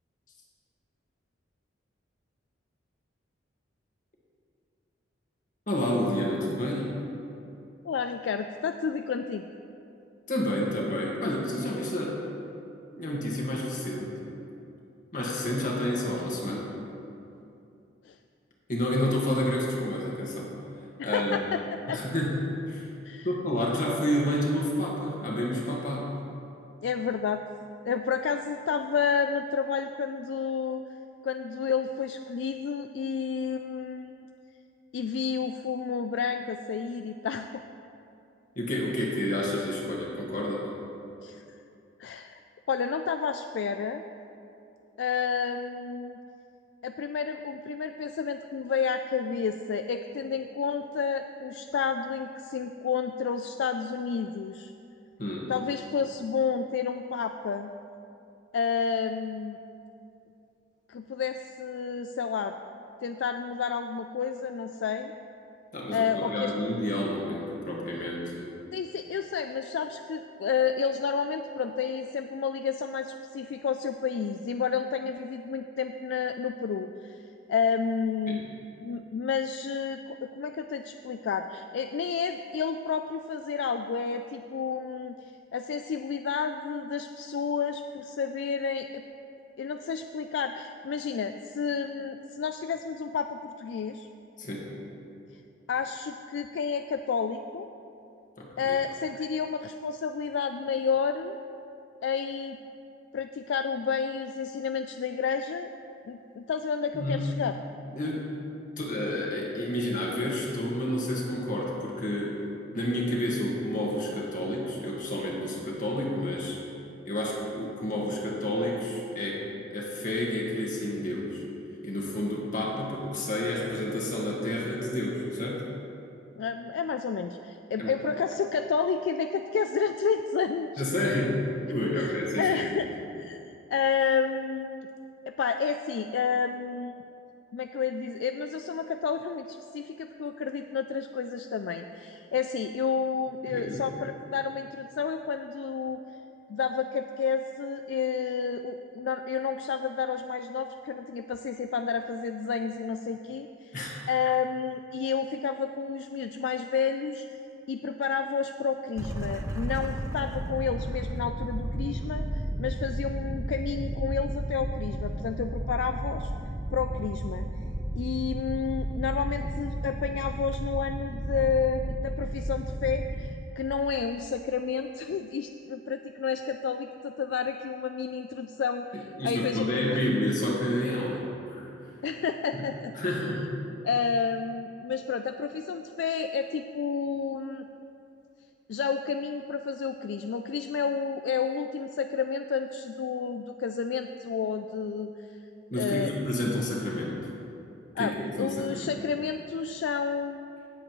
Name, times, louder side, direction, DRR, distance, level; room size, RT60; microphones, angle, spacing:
voice 1, 5.7-6.9 10.3-12.2 12.9-14.1 15.1-16.7 18.7-20.5 21.0-21.4 21.9-22.4 22.7-22.9 23.2-26.1 38.6-40.7 55.2-55.5 65.7-68.5 78.3-78.4 94.4-94.7 98.4-98.8 106.9-107.3 107.9-108.3 108.8-112.4 112.7-116.6 117.1-121.4 121.8-125.7 127.8-127.9 130.8-131.4 131.7-132.7 143.5-143.8 153.7-153.9 178.9-181.7 182.5-182.6 182.9-183.5 195.7-197.2 198.0-198.9, left 1 dB, 45° left, -2 dB, 1.8 m, -30 dB
voice 2, 7.8-9.4 18.0-18.2 21.0-21.6 21.9-22.0 23.1-23.3 26.8-27.4 27.9-30.8 31.2-34.1 34.9-37.6 41.2-41.5 42.0-42.4 42.7-44.0 45.0-46.2 46.8-54.7 55.5-57.7 58.5-59.6 60.9-62.5 63.0-65.1 65.9-66.5 68.7-77.2 77.5-78.4 78.8-85.2 85.5-89.0 89.6-94.1 95.7-97.7 98.6-101.4 102.0-102.6 103.1-105.7 106.1-107.5 126.4-131.3 132.0-132.9 133.2-133.4 133.7-134.8 135.3-137.0 137.5-146.0 146.5-153.7 154.1-157.2 157.7-166.3 166.7-167.5 168.0-179.7 179.9-180.0 182.0-182.9 183.8-187.7 188.7-195.1 195.8-196.1 198.0-200.5, left 6 dB, 70° left, 8 dB, 0.3 m, -30 dB
sound 1, 159.0-173.3, right 1 dB, 15° right, 0.5 m, -33 dB
17.0 x 7.6 x 3.1 m, 2.7 s
head